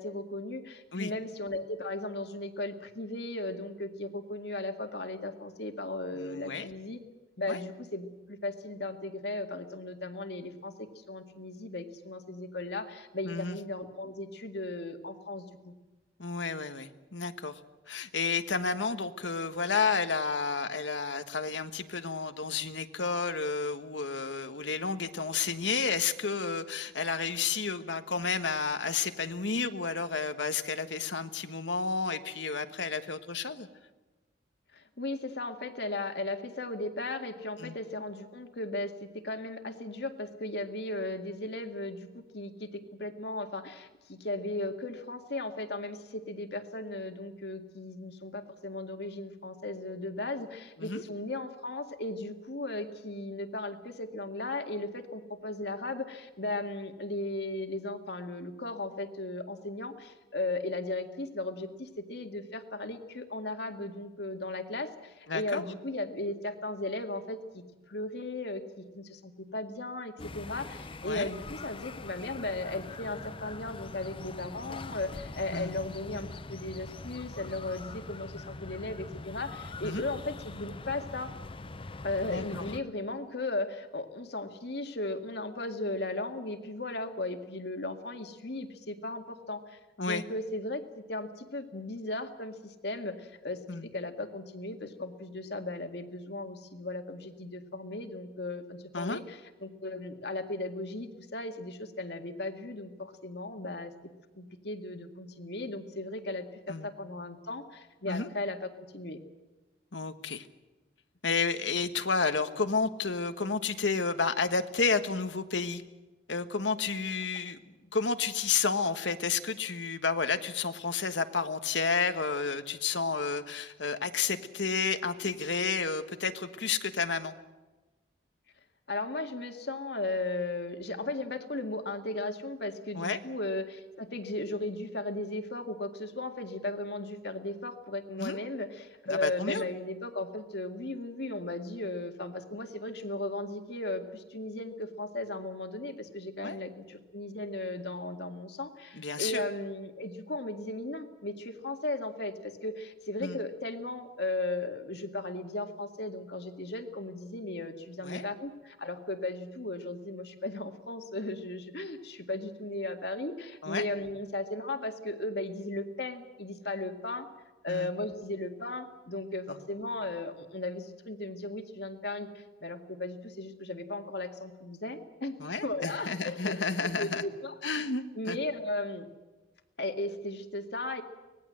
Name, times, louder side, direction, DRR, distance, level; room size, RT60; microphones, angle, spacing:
voice 1, 0.0-7.0 7.4-15.7 34.7-81.3 82.0-103.9 104.4-109.2 128.9-167.3 167.6-175.4 175.6-176.6 176.8-177.6 178.2-179.1 179.8-181.0, left 2 dB, 65° left, 6 dB, 2.0 m, -36 dB
voice 2, 6.1-6.7 7.5-7.6 13.2-13.6 16.2-17.6 17.9-33.7 37.6-37.7 50.8-51.0 65.3-65.6 71.0-71.3 75.5-75.7 79.8-80.1 82.3-82.6 90.0-90.2 93.7-93.9 98.9-99.2 106.7-106.9 108.1-108.3 109.9-110.5 111.2-115.8 116.3-117.6 117.9-127.3 132.9-133.2 138.2-138.4 139.1-139.6 146.4-146.6 148.9-149.4 153.2-153.4 158.0-158.3 163.6-163.8 167.7-167.9 169.5-169.6 175.4-177.2 177.6-178.4, left 5 dB, 90° left, 10 dB, 1.4 m, -31 dB
sound 1, 70.2-82.8, left 3 dB, 30° left, 0.8 m, -43 dB
25.0 x 19.0 x 7.7 m, 1.2 s
head